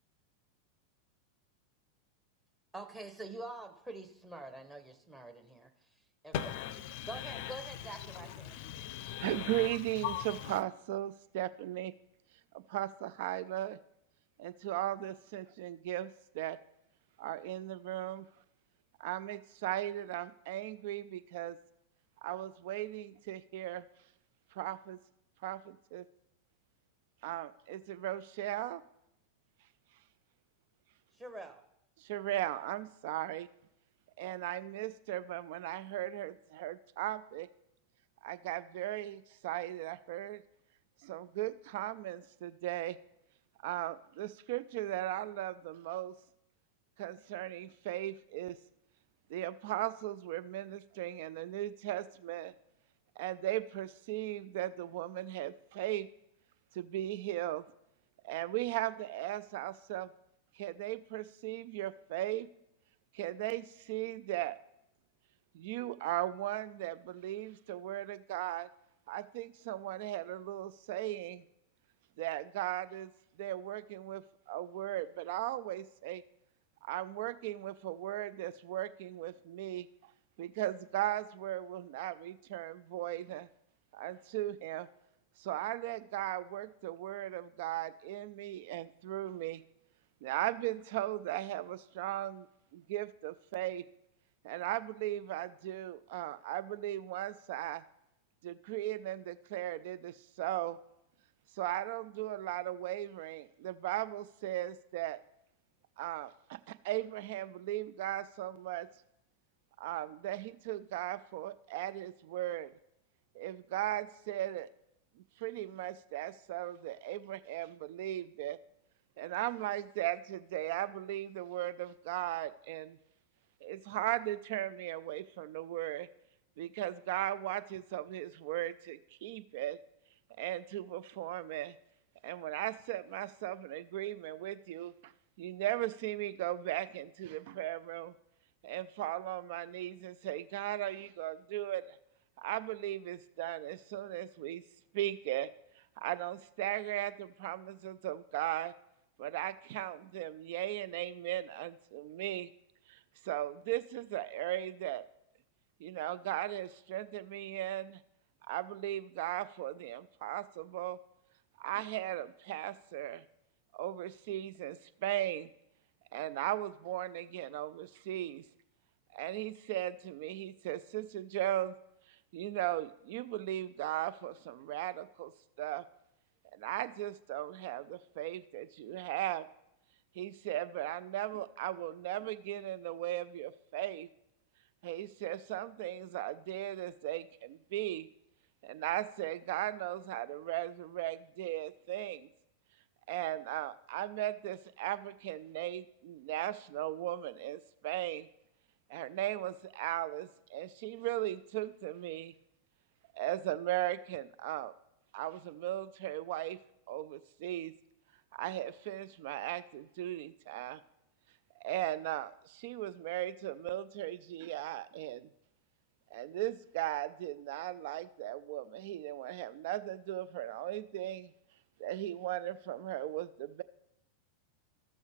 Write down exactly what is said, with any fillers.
Okay, so you all are pretty smart. I know you're smart in here. Everybody. Go ahead. Go ahead, Doctor Roxanne. Greetings, Apostle Stephanie, Apostle Hyla, and to all the ascension gifts that are in the room. I'm excited. I'm angry because I was waiting to hear prophets, prophetess. Um, is it Rochelle? Sherelle. Sherelle, I'm sorry. And I missed her, but when I heard her, her topic, I got very excited. I heard some good comments today. Uh, the scripture that I love the most concerning faith is the apostles were ministering in the New Testament, and they perceived that the woman had faith to be healed. And we have to ask ourselves, can they perceive your faith? Can they see that you are one that believes the word of God? I think someone had a little saying that God is, they're working with a word, but I always say, I'm working with a word that's working with me, because God's word will not return void unto him. So I let God work the word of God in me and through me. Now, I've been told I have a strong gift of faith, and I believe I do. Uh, I believe once I decree it and declare it, it is so. So I don't do a lot of wavering. The Bible says that uh, Abraham believed God so much um, that he took God for at his word. If God said it, pretty much that's settled that Abraham believed it. And I'm like that today. I believe the word of God, and it's hard to turn me away from the word, because God watches over his word to keep it and to perform it. And when I set myself in agreement with you, you never see me go back into the prayer room and fall on my knees and say, God, are you going to do it? I believe it's done as soon as we speak it. I don't stagger at the promises of God, but I count them yea and amen unto me. So this is an area that, you know, God has strengthened me in. I believe God for the impossible. I had a pastor overseas in Spain, and I was born again overseas. And he said to me, he said, Sister Jones, you know, you believe God for some radical stuff, and I just don't have the faith that you have. He said, but I never, I will never get in the way of your faith. He said, some things are dead as they can be. And I said, God knows how to resurrect dead things. And uh, I met this African na- national woman in Spain. Her name was Alice, and she really took to me as American. Uh, I was a military wife overseas. I had finished my active duty time. And uh, she was married to a military G I, and and this guy did not like that woman. He didn't want to have nothing to do with her. The only thing that he wanted from her was the best.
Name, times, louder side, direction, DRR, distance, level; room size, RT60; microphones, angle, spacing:
voice 1, 2.7-5.7 6.2-6.3 7.0-8.6 31.2-31.6, right 2 dB, 10° right, 4 dB, 0.9 m, -46 dB
voice 2, 6.3-10.6, left 10 dB, 50° left, 16 dB, 0.5 m, -40 dB
voice 3, 9.2-11.9 12.7-13.8 14.4-16.1 16.4-16.6 17.2-18.2 19.0-21.6 22.2-23.8 24.6-25.0 25.4-26.0 27.2-28.8 32.1-33.5 34.2-37.5 38.2-40.4 41.0-43.0 43.6-46.1 47.0-48.6 49.3-52.5 53.2-56.1 56.8-57.6 58.2-60.1 60.6-62.5 63.2-64.6 65.6-68.7 69.1-71.4 72.2-73.1 73.4-74.2 74.5-76.2 76.9-79.9 80.4-83.5 83.9-84.9 85.4-89.6 90.2-92.5 92.7-93.8 94.4-97.8 98.4-100.8 101.6-105.2 106.0-106.3 106.7-108.9 109.8-112.7 113.4-114.7 115.4-118.6 119.2-123.0 123.6-126.1 126.6-129.8 130.4-131.7 132.2-134.9 135.4-138.1 138.6-141.8 142.4-144.6 144.9-145.5 146.0-148.7 149.2-152.5 153.3-155.0 155.8-158.0 158.5-161.0 161.6-163.2 163.7-164.8 165.0-165.5 166.1-168.4 169.1-171.7 172.3-175.3 175.6-175.8 176.6-179.5 180.2-184.1 184.8-188.1 188.6-192.3 193.1-198.3 198.9-202.3 203.2-204.7 205.1-206.6 206.9-207.7 208.3-210.8 211.6-212.3 212.6-215.3 216.1-221.3 221.8-223.6, right 14 dB, 50° right, 14 dB, 0.3 m, -37 dB
14.0 x 6.2 x 3.5 m, 0.79 s
figure-of-eight pair, 90°, 0 cm